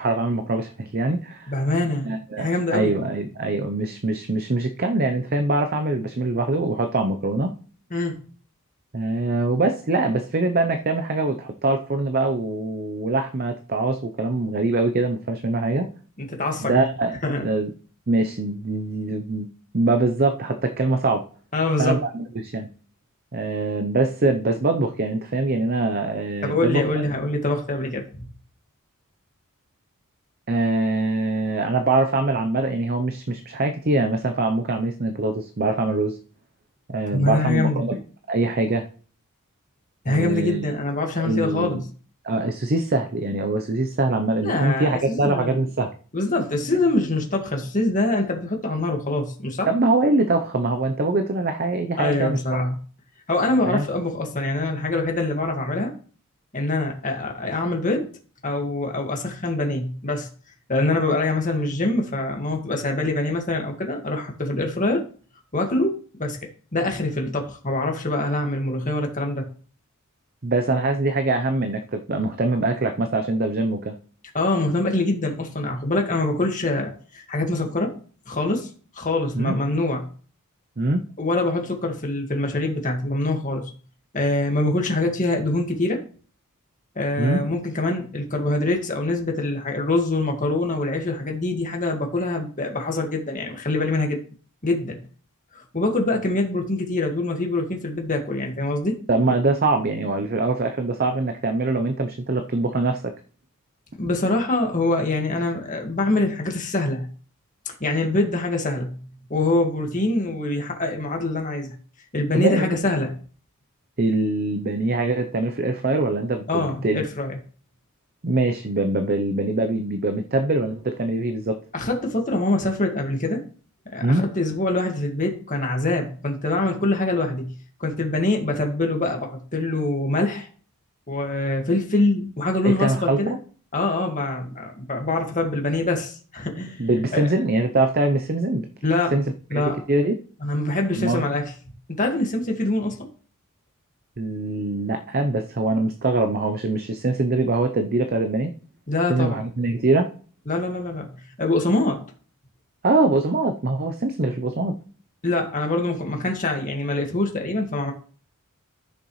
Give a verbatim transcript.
هاحاول أعمل مكرونة بشاميل يعني. بأمانة! دي حاجة جامدة أوي. أيوه، أيوه، أيوه، مش مش مش مش الكاملة يعني أنت فاهم، باعرف أعمل البشاميل لوحده وباحطه على المكرونة. إمم. آآ وبس، لأ بس فكرة بقى إنك تعمل حاجة وتحطها الفرن بقى ولحمة تتعاص وكلام غريب أوي كده ما تفهمش منه حاجة، تتعصّج ده دي. آآ ماشي د ما بالضبط حتى الكلمة صعبة، آه فأنا ما بالضبط. عملتوش يعني. آآ بس بس باطبخ يعني أنت فاهم، يعني أنا طب آآ قُل لي باطبخ قُل لي قُل لي طبخت إيه قبل كده؟ آآ أنا باعرف أعمل عامةً يعني هو مش مش مش حاجات كتيرة، يعني مثلًا ف ممكن أعمل لي صينية بطاطس، باعرف أعمل رز، آآ طب ما ده باعرف حاجة أعمل جامدة. مكرونة أي حاجة. دي حاجة جامدة آآ جدًا، أنا ما باعرفش أعمل كده ال خالص. آه السوسيس سهل، يعني هو السوسيس سهل عامةً الاتنين فيه لأ حاجات السوسيس سهلة وحاجات مش سهلة. بالضبط، السوسيس ده مش مش طبخة، السوسيس ده أنت بتحطه على النار وخلاص، مش طب صح؟ ما هو إيه اللي طبخ؟ ما هو أنت ممكن تقول على حاجة أي حاجة أيوه تاني. بصراحة. هو أنا ما باعرفش فاهم؟ أطبخ أصلًا، يعني أنا الحاجة الوحيدة اللي باعرف أعملها إن أنا أ أ أعمل بيض أو أو أسخّن بانيه بس، لإن أنا بابقى راجع مثلًا من الgym فماما بتبقى سايبة لي بانيه مثلًا أو كده، أروح حاطه في الair fryer وآكله بس كده، ده آخري في الطبخ، ما باعرفش بقى لا أعمل ملوخية ولا الكلام ده. بس أنا حاسس دي حاجة أهم إنك تبقى مهتم بأكلك مثلًا عشان أنت في gym وكده. آه مهتم بأكلي جدًا أصلًا، خُد بالك أنا ما باكلش حاجات مسكّرة خالص، خالص م إمم. ممنوع. إمم. ولا باحط سكر في ال في المشاريب بتاعتي، ممنوع خالص. آآ ما باكلش حاجات فيها دهون كتيرة. آآ إمم. ممكن كمان الcarbohydrates أو نسبة الح الرز والمكرونة والعيش والحاجات دي، دي حاجة باكلها ب بحذر جدًا يعني باخلّي بالي منها جدًا، جدًا. وباكل بقى كميات بروتين كتيرة، طول ما في بروتين في البيت باكل يعني، فاهم قصدي؟ طب ما ده صعب يعني هو في الأول وفي الآخر ده صعب إنك تعمله لو أنت مش أنت اللي بتطبخ لنفسك. بصراحة هو يعني أنا باعمل الحاجات السهلة، يعني البيض ده حاجة سهلة، وهو بروتين وبيحقق المعادلة اللي أنا عايزها. البانيه دي حاجة سهلة. البانيه حاجة تتعمل في الair fryer والّا أنت ب آه air بتقلي؟ fryer. ماشي ب ب البانيه بقى بي بيبقى متّبل والّا أنت بتعمل إيه فيه بالضبط؟ أخدت فترة ماما سافرت قبل كده، إمم. أخدت أسبوع لوحدي في البيت وكان عذاب، كنت باعمل كل حاجة لوحدي، كنت البانيه باتبّله بقى باحط له ملح وفلفل وحاجة إيه لونها بتعمل أصفر كده. خلطة؟ آه، آه، ب ب باعرف أتبّل بانيه بس. ب بالسمسم؟ يعني أنت بتعرف تعمل بالسمسم؟ لأ، بتسمسم الحاجات لأ، الكتيرة دي؟ أنا ما باحبش سمسم أُمّال؟ على الأكل. أنت عارف إن السمسم فيه دهون أصلًا؟ لأ، بس هو أنا مستغرب ما هو مش مش السمسم ده بيبقى هو التتبيلة بتاعة البانيه؟ لا السمسم طبعًا. بحاجات تانية كتيرة؟ لا، لا، لا، لا، لأ، بقسماط. آه بقسماط، ما هو السمسم اللي في البقسماط. لأ، أنا برضه ما ك ما كانش ع يعني ما لقيتهوش تقريبًا فما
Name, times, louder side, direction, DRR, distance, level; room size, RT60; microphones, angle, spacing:
voice 1, 0.0-1.6 2.0-7.5 8.9-15.9 16.6-17.1 17.4-17.7 18.1-19.5 19.7-21.2 21.8-22.7 23.3-26.8 30.5-36.2 36.9-38.0 38.3-38.9 40.1-40.7 41.2-41.8 42.2-45.9 49.7-52.4 53.7-53.8 70.4-73.9 79.3-79.6 80.8-81.1 87.2-87.5 99.1-103.1 112.3-112.7 114.0-117.0 118.2-121.6 124.0-124.3 132.6-133.4 136.8-138.7 139.1-139.2 139.5-139.6 139.9-140.2 141.0-141.2 144.2-148.5 149.1-150.1 152.8-154.8, right 2 dB, 40° right, 6 dB, 0.7 m, -23 dB
voice 2, 1.5-2.1 2.4-2.9 7.9-8.2 16.2-16.8 17.2-17.5 21.5-22.0 26.4-28.2 37.1-37.8 40.1-41.8 44.4-45.6 46.1-49.7 52.0-52.7 53.3-55.9 56.5-58.1 58.4-60.3 60.7-65.0 65.5-66.4 66.7-69.5 74.3-77.9 78.3-78.7 79.0-80.1 81.2-83.7 84.1-86.0 87.0-94.2 94.6-95.0 95.5-99.0 104.0-107.1 107.7-108.9 109.3-111.8 112.1-113.1 116.5-117.4 121.7-123.4 123.9-127.5 127.8-130.5 131.1-133.3 133.7-136.9 137.1-137.3 138.8-139.2 139.5-139.8 140.4-141.4 141.9-143.0 148.9-149.4 150.5-151.1 151.4-152.0 155.2-157.9, left 2 dB, 35° left, 2 dB, 1.9 m, -24 dB
14.5 x 6.5 x 3.2 m, 0.42 s
head